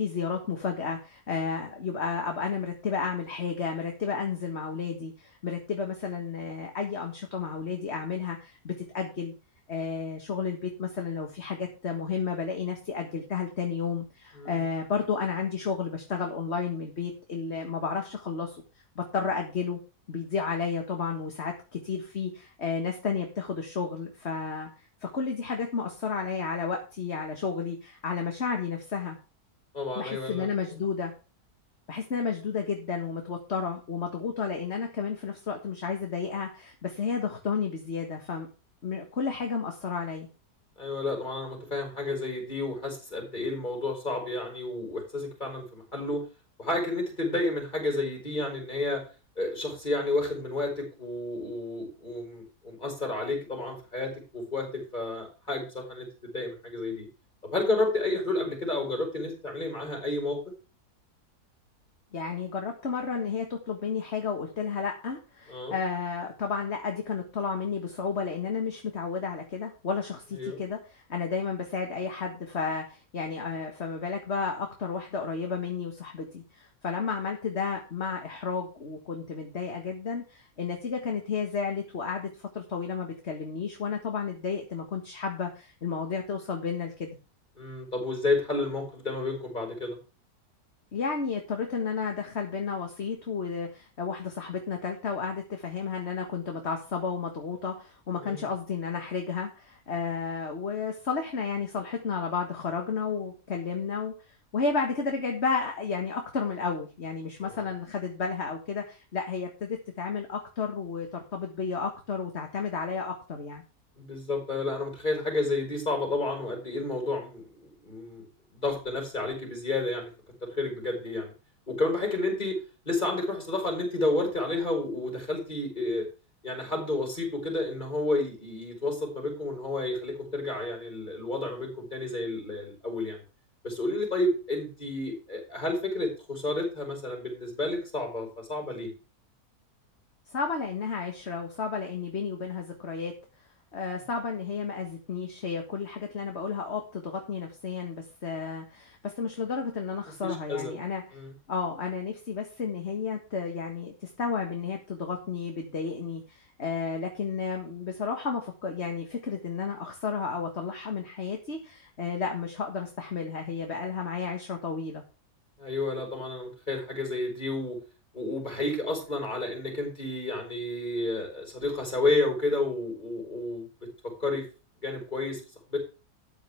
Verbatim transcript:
زيارات مفاجأة، آآ يبقى أبقى أنا مرتّبة أعمل حاجة، مرتّبة أنزل مع ولادي، مرتّبة مثلًا آه، أي أنشطة مع ولادي أعملها بتتأجّل، آآ شغل البيت مثلًا لو في حاجات مهمة بالاقي نفسي أجّلتها لتاني يوم، إمم. آآ برضه أنا عندي شغل باشتغل أونلاين من البيت اللي ما باعرفش أخلّصه، باضطر أأجّله، بيضيع عليّا طبعًا وساعات كتير في آآ ناس تانية بتاخد الشغل، ف فكل دي حاجات مأثّرة عليّا، على وقتي، على شغلي، على مشاعري نفسها. طبعًا أيوه، باحس إن أنا أيوه. مشدودة، باحس إن أنا مشدودة جدًا ومتوتّرة ومضغوطة، لإن أنا كمان في نفس الوقت مش عايزة أضايقها، بس هي ضاغطاني بزيادة، فم كل حاجة مأثّرة عليّا. أيوه، لأ طبعًا أنا متفهّم حاجة زي دي، وحاسس قد إيه الموضوع صعب يعني، وإحساسِك فعلًا في محله، وحقِّك إن أنتِ تتضايقي من حاجة زي دي يعني، إن هي آآ شخص يعني واخد من وقتِك و و وم ومأثّر عليكِ طبعًا في حياتِك وفي وقتِك، فحقِّك بصراحة إن أنتِ تتضايقي من حاجة زي دي. طَب هل جرّبتِ أي حلول قبل كده، أو جرّبتِ إن أنتِ تعملي معاها أي موقف؟ يعني جرّبت مرّة إن هي تطلب منّي حاجة وقُلت لها لأ، آه. آآ طبعًا لأ دي كانت طالعة منّي بصعوبة، لإن أنا مش متعوّدة على كده ولا شخصيتي أيوه. كده، أنا دايمًا باساعد أي حد، فيعني آآ فما بالك بقى أكتر واحدة قريّبة منّي وصاحبتي، فلمّا عملت ده مع إحراج وكنت متضايقة جدًا، النتيجة كانت هي زعلِت وقعدت فترة طويلة ما بتكلمنيش، وأنا طبعًا اتضايقت ما كنتش حابة المواضيع توصل بيننا لكده. إمم. طَب وإزاي اتحل الموقف ده ما بينكم بعد كده؟ يعني اضطريت إن أنا أدخّل بيننا وسيط وواحدة صاحبتنا تالتة، وقعدت تفهّمها إن أنا كنت متعصبة ومضغوطة وما كانش إمم. قصدي إن أنا أحرجها، آآ وصالحنا يعني صالحتنا على بعض، خرجنا واتكلمنا و وهي بعد كده رجعت بقى يعني أكتر من الأول، يعني مش آه. مثلًا خدت بالها أو كده، لأ هي ابتدت تتعامل أكتر وترتبط بيّا أكتر وتعتمد عليّا أكتر يعني. بالضبط أيوه، لأ أنا متخيّل حاجة زي دي صعبة طبعًا، وقد إيه الموضوع م ضغط نفسي عليكِ بزيادة يعني، فكتّر خيرِك بجد يعني. وكمان باحييكِ إن أنتِ لسه عندِك روح الصداقة، إن أنتِ دوّرتِ عليها و ودخّلتِ آآ يعني حد وسيط وكده، إن هو ي يتوسّط ما بينكم، وإن هو يخلّيكم ترجع يعني ال الوضع ما بينكم تاني زي ال الأول يعني. بس قولي لي طيب، أنتِ آآ هل فكرة خسارتها مثلًا بالنسبة لِك صعبة، فصعبة ليه؟ صعبة لإنها عِشرة، وصعبة لإن بيني وبينها ذكريات، آآ صعبة إن هي ما أذتنيش، هي كل الحاجات اللي أنا باقولها آه بتضغطني نفسيًا، بس آه بس مش لدرجة إن أنا ما أخسرها فيش يعني، أذى. أنا إمم. آه، أنا نِفْسي بس إن هي ت يعني تستوعب إن هي بتضغطني، بتضايقني، آآ لكن آه، بصراحة ما فك يعني فكرة إن أنا أخسرها أو أطلّعها من حياتي، آآ لأ مش هاقدر أستحملها، هي بقى لها معايا عِشرة طويلة. أيوه، لأ طبعًا أنا متخيّل حاجة زي دي، و و وباحييكِ أصلًا على إنِّك أنتِ يعني صديقة سويّة وكده، و و وبتفكّري في جانب كويس في صاحبتِك.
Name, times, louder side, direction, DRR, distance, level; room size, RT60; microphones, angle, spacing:
voice 1, 0.0-9.3 9.7-18.6 19.0-19.8 20.1-24.7 25.0-29.2 30.0-31.1 31.9-38.5 38.8-40.3 62.1-87.2 90.9-113.6 140.3-143.1 143.7-151.0 151.5-165.0, left 5 dB, 45° left, 3 dB, 1.8 m, -32 dB
voice 2, 29.7-30.5 40.8-46.2 46.6-49.0 49.4-57.1 57.5-60.4 65.5-65.7 70.4-70.6 87.6-90.0 98.2-98.5 107.4-107.6 114.0-118.3 118.5-120.1 120.4-121.3 121.7-122.6 122.9-126.1 126.4-133.2 133.6-138.9 150.2-150.7 151.1-151.3 165.6-167.8 168.1-173.7 174.2-174.4 174.8-175.4 175.7-175.8, left 2 dB, 30° left, 1 dB, 5.3 m, -31 dB
13.5 x 9.4 x 3.5 m, 0.33 s
omnidirectional pair, 1.7 m